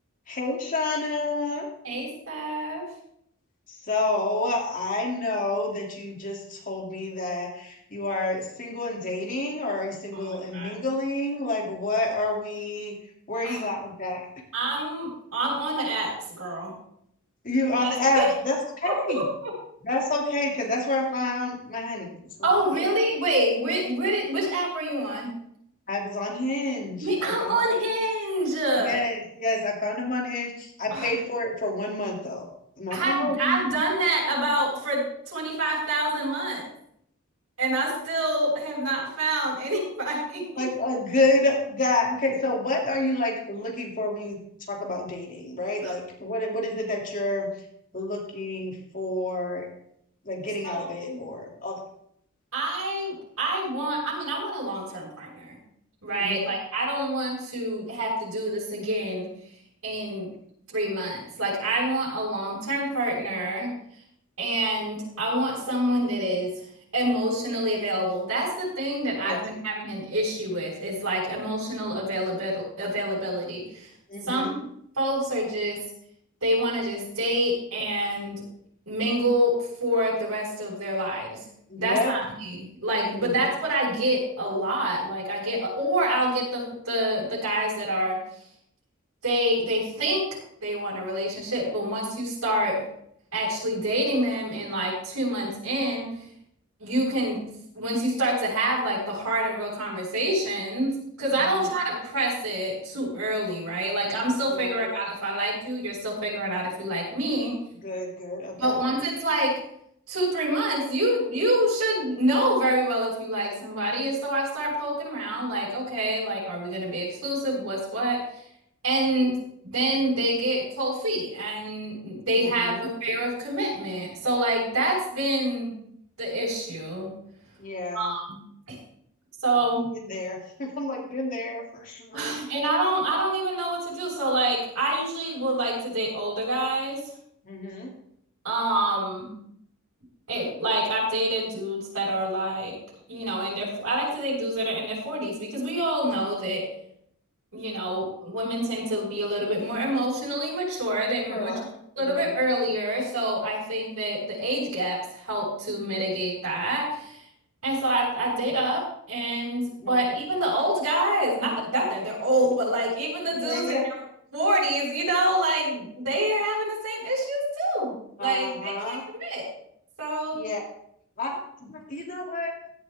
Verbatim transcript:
Hey, Shauna. Hey, Steph. So I know that you just told me that you are single and dating, or are you single and mingling? Like, what are we, where are you at with that? I'm I'm on the apps, girl. You on the Let's app. go. That's okay. That's okay, because that's where I found my honey. So Oh, yeah, really? Wait, which which, which app are you on? I was on Hinge. Me, I'm on Hinge. Yes, yes, I found him on Hinge. I paid for it for one month though. I'm not gonna I've hold you. I've done that about for twenty-five thousand months, and I still have not found Like anybody. a good guy. Okay, so what are you like looking for when you talk about dating, right? Like what what is it that you're looking for, like getting out of it or of I I want I mean I want a long-term partner, right? Mhm. Like I don't want to have to do this again in three months. Like I want a long-term partner, and I want someone that is emotionally available. That's the thing that I've been having an issue with, is like emotional availability availability. Some Mm-hmm. folks are just, they want to just date and mingle for the rest of their lives. That's Yep. not me. Like, but that's what I get a lot. Like I get, or I'll get the the the guys that are, they they think they want a relationship, but once you start actually dating them in like two months in, you can, once you start to have like the hard and real conversations, because I don't try to press it too early, right? Like I'm still figuring out if I like you, you're still figuring out if you like me. Good, good. But Okay. once it's like two, three months, you you should know very well if you like somebody. And so I start poking around, like, okay, like, are we gonna be exclusive? What's what? And then they get cold feet and they have a fear of commitment. So like that's been the issue. Yeah. So Been there. I'm like been there for sure. and I don't I don't even know what to do. So like I usually would like to date older guys. Mm-hmm. Um it, like I've dated dudes that are like, you know, in their, I like to date dudes that are in their forties, because we all know that, you know, women tend to be a little bit more emotionally mature. They were mature a little bit earlier. So I think that the age gaps help to mitigate that. And so I, I date up, and but even the old guys, not, not that they're old, but like even the dudes in their forties, you know, like they are having the same issues too. Like they can't Uh-huh. commit. So Yeah. I, you know what?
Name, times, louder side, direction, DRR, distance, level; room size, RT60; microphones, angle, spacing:
voice 1, 0.3-1.7 3.7-12.9 13.3-14.3 17.4-19.2 19.8-22.2 22.7-22.8 25.9-27.8 28.8-32.5 32.8-33.6 40.6-44.4 44.7-47.5 47.9-49.7 50.2-51.8 56.1-56.5 69.2-69.4 74.1-74.5 81.7-82.1 83.2-83.3 101.4-101.7 104.5-104.7 107.8-108.8 119.1-119.3 122.3-122.9 127.6-128.1 129.9-132.3 137.4-137.9 151.3-151.7 152.0-152.3 159.8-160.0 163.3-163.8 168.2-169.0 170.3-170.6 171.2-172.6, left 2 dB, 40° left, 0 dB, 3.1 m, -29 dB
voice 2, 1.8-2.8 10.5-10.7 13.4-13.6 14.5-16.7 17.8-18.3 18.8-19.5 22.4-25.3 27.0-29.0 30.9-31.1 32.9-36.7 37.6-40.6 45.8-45.9 50.6-51.2 52.5-55.6 56.0-59.3 59.8-60.3 60.7-63.7 64.4-66.5 66.9-73.9 74.2-74.5 75.0-75.8 76.4-78.4 78.9-81.4 81.8-82.2 82.5-88.2 89.2-90.2 90.6-92.8 93.3-96.1 96.8-97.4 97.7-107.6 108.5-109.6 110.1-118.2 118.8-119.4 119.7-125.7 126.2-127.1 127.9-128.4 129.4-129.8 132.1-137.1 138.4-139.4 140.3-142.8 143.1-146.7 147.5-151.6 152.0-157.2 157.6-163.7 164.3-167.9 168.2-169.5 170.0-170.4, right 1 dB, 85° right, -7 dB, 6.7 m, -27 dB
16.5 x 11.0 x 3.7 m, 0.70 s
head